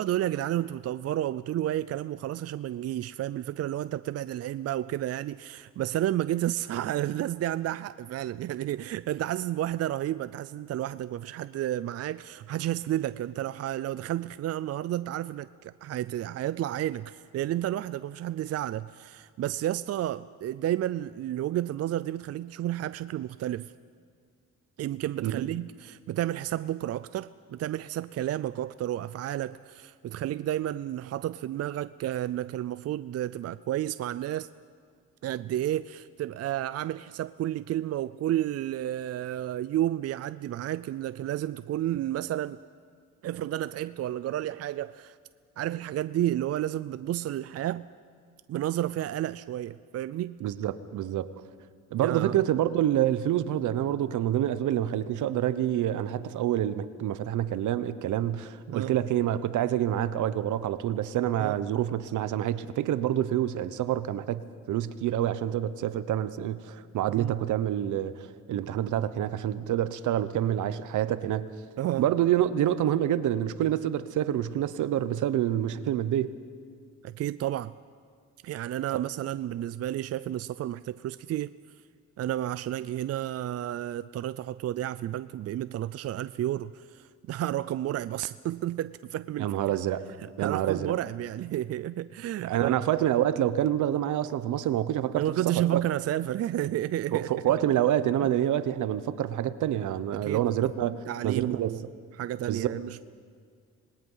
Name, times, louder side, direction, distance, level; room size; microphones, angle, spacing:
voice 1, 0.0-23.7 24.8-34.5 35.2-42.6 43.2-45.2 45.6-47.9 48.5-50.4 52.0-52.4 58.7-58.9 61.4-61.6 67.2-67.3 71.8-72.1 77.0-77.7 78.4-81.5 82.2-89.5 90.2-92.8 95.2-97.3 100.2-100.5 100.8-101.8 102.2-103.0, right 13 dB, 55° right, 0.5 m, -31 dB
voice 2, 50.4-51.3 51.9-64.4 64.7-71.5 72.0-76.3 89.4-90.1 90.4-90.9 92.4-95.8 97.1-101.8 102.5-102.7, right 11 dB, 80° right, 1.0 m, -27 dB
27.0 x 20.5 x 5.6 m
cardioid pair, 90°, 30 cm